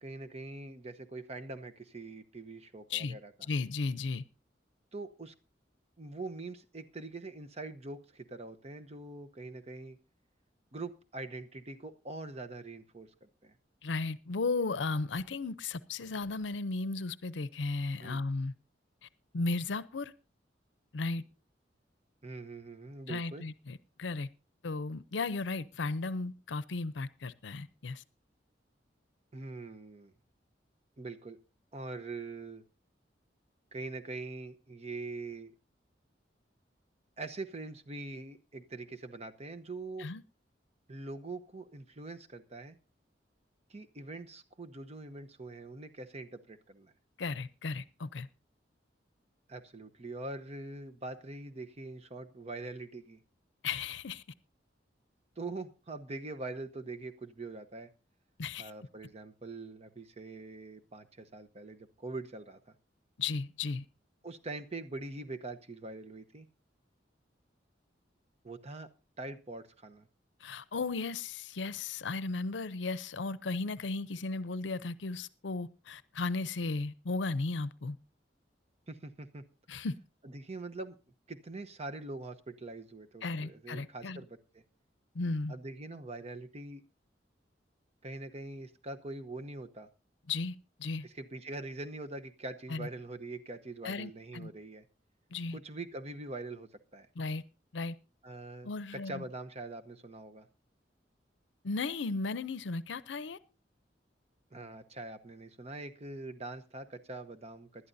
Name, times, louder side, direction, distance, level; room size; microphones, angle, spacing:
voice 1, 0.0-3.5 4.9-5.3 6.0-10.0 10.7-13.5 18.0-18.2 22.2-23.5 29.3-30.1 31.0-31.4 31.7-32.6 33.7-35.5 37.2-40.1 40.9-42.8 43.7-46.9 49.5-53.2 55.4-57.9 58.6-62.7 64.2-66.5 68.4-68.9 69.2-70.1 78.9-79.4 80.2-81.0 81.3-84.6 85.5-86.8 88.0-89.9 91.0-94.8 95.5-97.1 98.2-100.5 104.5-107.9, right 2 dB, 35° right, 0.9 m, -43 dB
voice 2, 3.5-4.2 13.8-18.5 19.3-20.1 20.9-21.2 23.1-24.3 24.6-28.0 40.0-40.2 47.2-48.3 53.6-54.2 58.4-58.7 63.2-63.8 70.4-78.0 79.7-79.9 83.2-84.2 85.1-85.5 90.3-91.0 92.7-92.9 93.8-94.5 95.3-95.6 97.2-97.4 97.7-97.9 98.6-99.2 101.6-103.4, left 3 dB, 85° left, 0.6 m, -35 dB
20.0 x 11.0 x 2.7 m
head